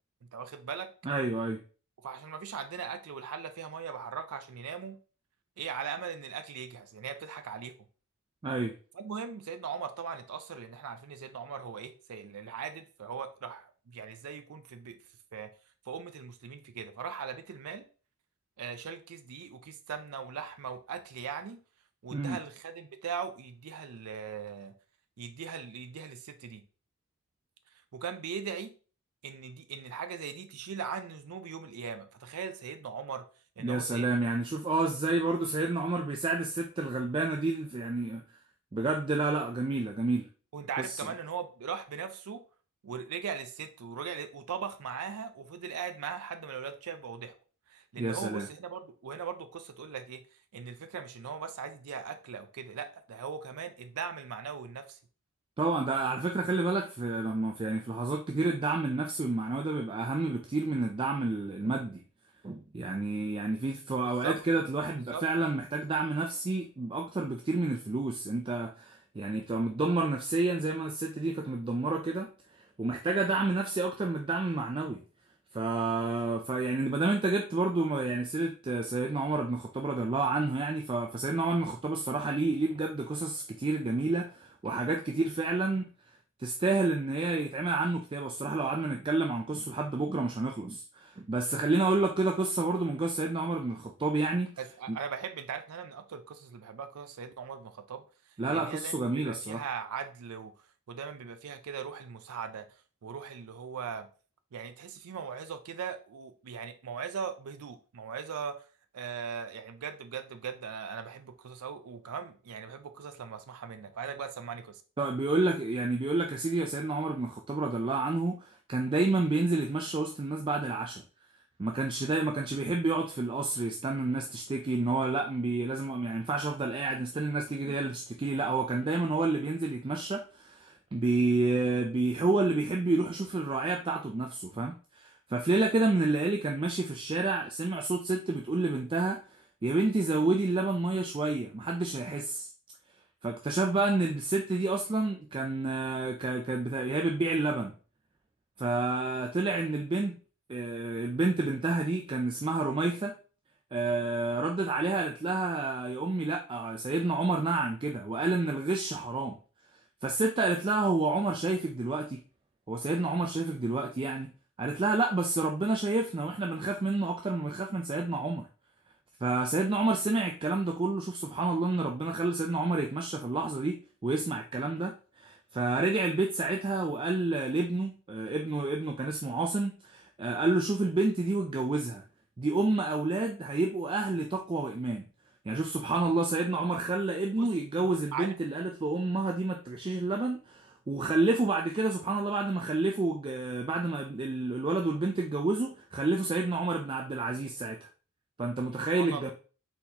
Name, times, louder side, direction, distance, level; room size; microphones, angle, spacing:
voice 1, 0.3-0.9 2.0-5.0 5.6-7.7 8.9-15.0 15.3-15.5 15.9-17.8 18.6-21.6 22.0-24.7 25.2-26.6 27.9-28.7 29.2-33.2 33.6-34.3 40.5-42.4 42.8-47.3 47.7-50.2 50.5-55.0 64.0-64.4 65.1-65.2 94.6-98.0 98.5-100.5 100.9-102.7 103.0-104.1 104.5-108.7 108.9-114.8 187.4-187.5 187.8-188.4 198.9-199.3, right 7 dB, 85° right, 0.4 m, -39 dB
voice 2, 1.0-1.6 8.4-8.7 22.1-22.4 33.6-38.2 38.7-40.3 40.8-41.0 48.0-48.5 55.6-62.0 62.4-72.3 72.8-75.0 75.5-85.9 86.4-94.5 94.9-95.0 98.4-99.6 115.0-121.0 121.6-142.5 143.2-147.7 148.6-150.2 150.5-153.1 153.7-159.4 160.0-162.2 162.7-164.3 164.6-168.5 169.2-182.0 182.4-185.1 185.5-197.9 198.4-199.3, right 3 dB, 25° right, 0.3 m, -29 dB
4.1 x 4.0 x 2.7 m
head